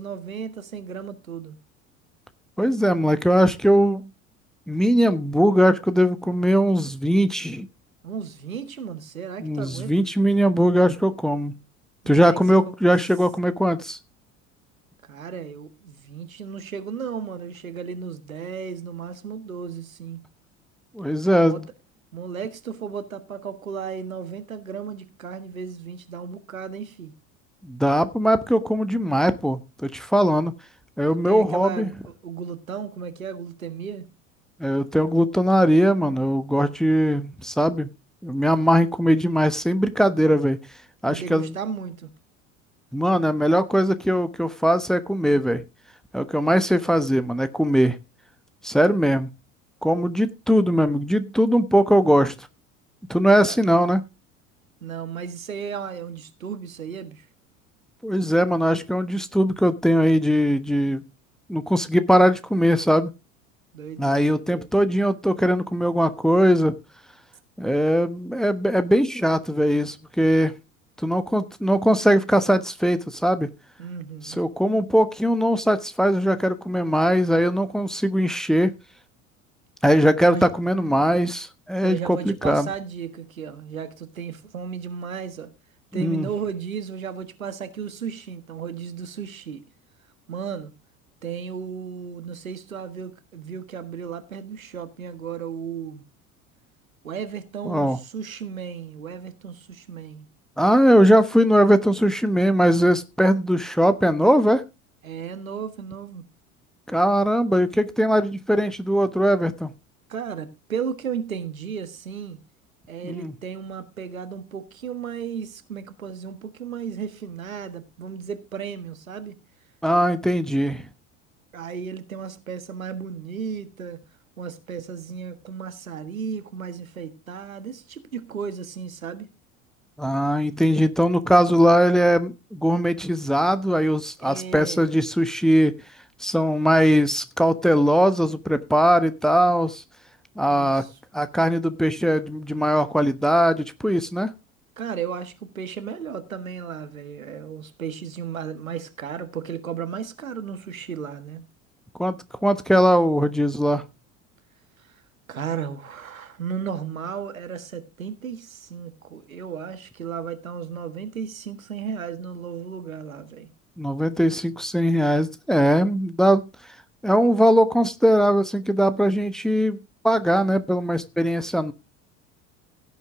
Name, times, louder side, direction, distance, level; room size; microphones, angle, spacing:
voice 1, 0.0-1.6 8.0-9.9 12.0-12.7 15.1-20.2 21.4-21.6 22.1-27.1 31.2-34.0 41.1-42.1 53.3-53.6 54.8-57.3 63.7-64.9 73.8-74.4 80.3-80.5 81.8-85.5 85.9-89.6 90.3-90.7 91.2-96.0 97.0-100.3 105.0-106.2 110.1-112.4 112.9-119.3 121.5-124.0 124.4-129.3 134.2-134.9 140.5-140.9 144.8-151.4 154.8-155.0 155.3-163.5, right 7 dB, 85° right, 1.6 m, -34 dB
voice 2, 2.6-4.1 4.7-7.7 9.4-11.6 12.1-14.0 20.9-21.6 27.6-30.5 31.0-31.9 34.6-37.9 38.2-40.6 41.0-41.5 42.9-45.6 46.1-48.0 48.6-49.3 49.8-52.3 53.1-54.0 58.0-61.0 61.5-63.1 64.0-66.8 67.6-70.5 71.0-73.5 74.2-78.7 79.8-82.7 85.9-86.3 97.6-98.0 100.6-104.6 106.9-109.7 113.0-113.3 119.8-120.8 130.0-135.8 136.2-139.8 140.4-140.8 141.1-144.3 152.0-153.8 163.8-166.5 167.0-169.8 170.0-171.7, equal, ahead, 1.2 m, -20 dB
16.5 x 8.2 x 3.7 m
figure-of-eight pair, 70°, 40 cm